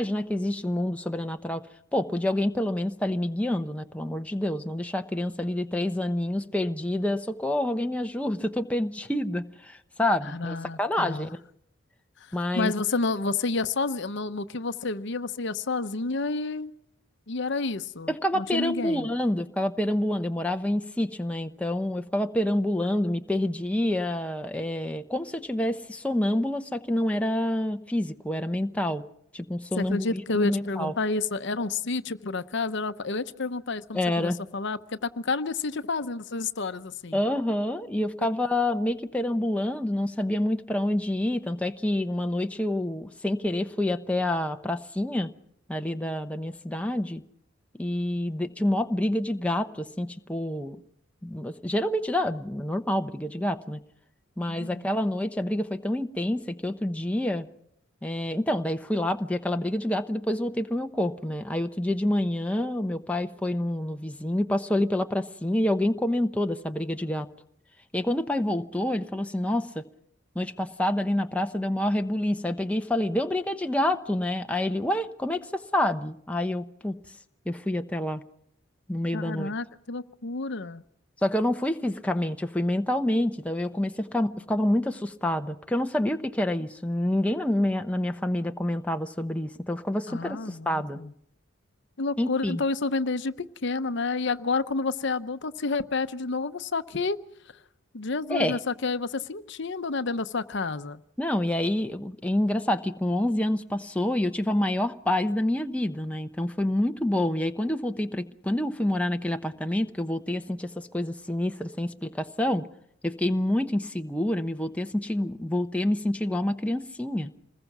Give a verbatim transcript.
imaginar que existe um mundo sobrenatural. Pô, podia alguém pelo menos estar ali me guiando, né? Pelo amor de Deus, não deixar a criança ali de três aninhos perdida, socorro, alguém me ajuda, eu tô perdida, sabe? É sacanagem, né? Caraca. Mas Mas você não, você ia sozinha. No, no que você via, você ia sozinha e, e era eu isso. ficava Não tinha ninguém. perambulando, eu ficava perambulando, eu morava em sítio, né? Então eu ficava perambulando, me perdia, é, como se eu tivesse sonâmbula, só que não era físico, era mental, tipo um Você acredita que eu sonambulismo ia te perguntar mental. isso? Era um sítio, por acaso? Era uma- Eu ia te perguntar isso quando você Era. começou a falar, porque tá com cara de sítio fazendo essas histórias assim. Aham, e eu ficava meio que perambulando, não sabia muito para onde ir, tanto é que uma noite eu, sem querer, fui até a pracinha ali da, da minha cidade e de- tinha uma maior briga de gato, assim, tipo, geralmente dá, é normal briga de gato, né? Mas aquela noite a briga foi tão intensa que outro dia, é, então, daí fui lá, vi aquela briga de gato e depois voltei pro meu corpo, né? Aí outro dia de manhã, o meu pai foi no, no vizinho e passou ali pela pracinha e alguém comentou dessa briga de gato. E aí quando o pai voltou, ele falou assim, nossa, noite passada ali na praça deu maior rebuliço. Aí eu peguei e falei, deu briga de gato, né? Aí ele, ué, como é que você sabe? Aí eu, putz, eu fui até lá, no meio da noite. Caraca, que loucura. Só que eu não fui fisicamente, eu fui mentalmente. Então eu comecei a ficar, eu ficava muito assustada, porque eu não sabia o que que era isso. Ninguém na minha, na minha família comentava sobre isso, então eu ficava super Ah, assustada. que loucura. Então Enfim, isso vem desde pequena, né? E agora, quando você é adulta, se repete de novo, só que, Jesus, né? é. Só que aí você sentindo, né, dentro da sua casa. Não, e aí eu- é engraçado que com onze anos passou e eu tive a maior paz da minha vida, né? Então foi muito bom. E aí quando eu voltei para, quando eu fui morar naquele apartamento, que eu voltei a sentir essas coisas sinistras sem explicação, eu fiquei muito insegura, me voltei a sentir, voltei a me sentir igual uma criancinha.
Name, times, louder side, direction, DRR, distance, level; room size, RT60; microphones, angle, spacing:
voice 1, 0.0-1.7 1.9-11.4 12.3-12.7 18.1-29.1 29.3-30.9 33.9-34.4 37.1-45.3 45.7-47.2 47.8-50.8 51.2-53.8 54.4-57.5 58.0-67.3 67.9-69.8 70.3-77.0 77.5-78.2 78.9-79.5 81.2-91.0 92.2-92.6 98.3-98.6 101.2-112.7 113.0-117.3, left 1 dB, 5° left, 6 dB, 0.8 m, -27 dB
voice 2, 10.2-11.3 12.3-16.7 17.3-19.1 29.8-37.2 54.5-54.9 79.1-80.8 90.1-91.1 92.0-97.2 97.9-101.0, left 3 dB, 60° left, 11 dB, 0.9 m, -30 dB
27.0 x 20.5 x 6.0 m, 0.72 s
head